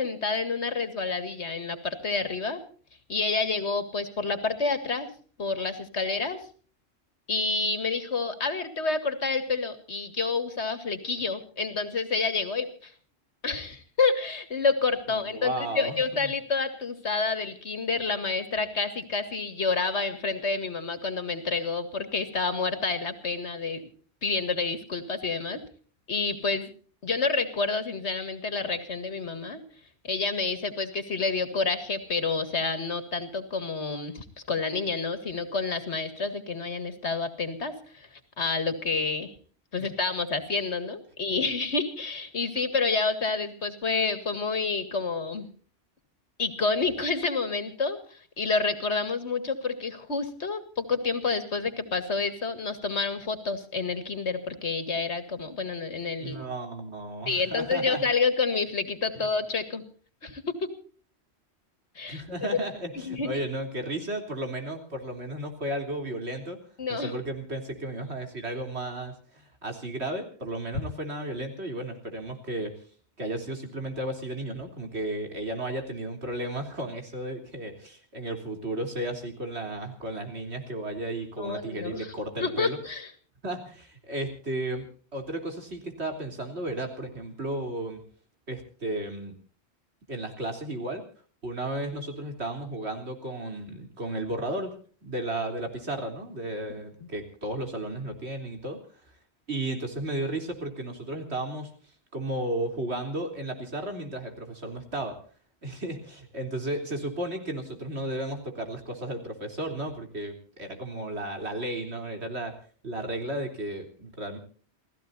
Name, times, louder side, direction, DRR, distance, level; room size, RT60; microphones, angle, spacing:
voice 1, 0.0-2.6 3.1-5.1 5.4-6.5 7.3-12.9 13.4-23.8 24.2-25.6 26.1-26.7 27.0-29.6 30.0-38.1 38.4-39.3 39.7-45.5 46.4-56.4 57.3-59.8 60.2-60.7 62.0-62.2 62.9-63.4 66.8-67.2 81.4-82.1 82.4-83.1, left 4 dB, 85° left, 10 dB, 2.4 m, -29 dB
voice 2, 15.3-16.3 39.8-39.9 56.2-58.0 59.1-59.3 62.1-66.6 66.9-72.7 73.2-82.8 83.4-88.0 88.5-89.4 90.1-91.0 91.4-94.8 95.0-98.8 99.5-101.7 102.1-105.2 105.6-112.6 112.8-114.4, right 1 dB, 75° right, 5 dB, 3.8 m, -34 dB
28.5 x 16.5 x 2.7 m, 0.43 s
omnidirectional pair, 1.1 m